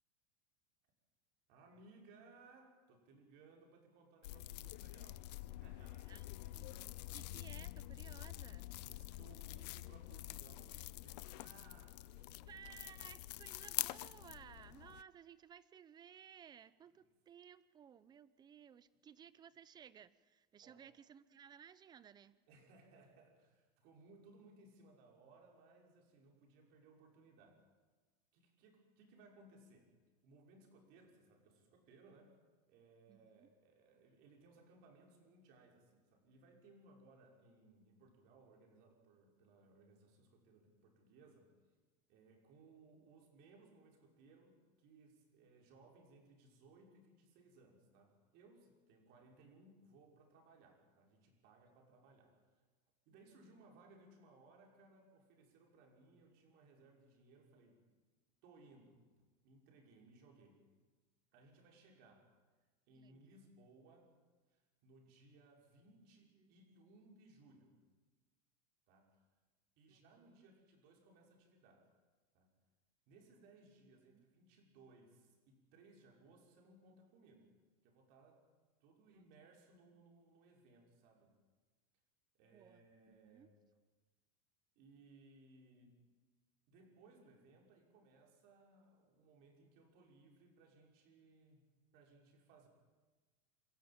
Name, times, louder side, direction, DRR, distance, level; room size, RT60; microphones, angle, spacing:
voice 1, 1.5-6.2 8.8-12.8 20.6-20.8 22.5-27.6 28.3-29.9 30.2-32.4 32.7-41.5 42.1-52.6 53.1-57.9 58.4-59.1 59.4-60.6 61.3-62.3 62.9-64.2 64.5-67.8 68.9-69.2 69.8-71.9 72.3-72.5 73.1-77.5 77.8-78.4 78.8-81.3 82.3-83.6 84.8-86.1 86.7-92.7, right 3 dB, 50° right, 1 dB, 6.0 m, -64 dB
sound 1, 4.2-15.0, left 17 dB, 75° left, 0.7 m, -47 dB
voice 2, 6.0-8.7 12.1-22.4 33.1-33.5 53.1-53.2 62.9-63.3 66.2-66.5 69.9-70.5 73.8-74.3 79.1-79.6 82.5-83.5, right 8 dB, 20° right, 17 dB, 0.7 m, -59 dB
27.0 x 14.5 x 8.9 m, 1.3 s
supercardioid pair, 155°, 21 cm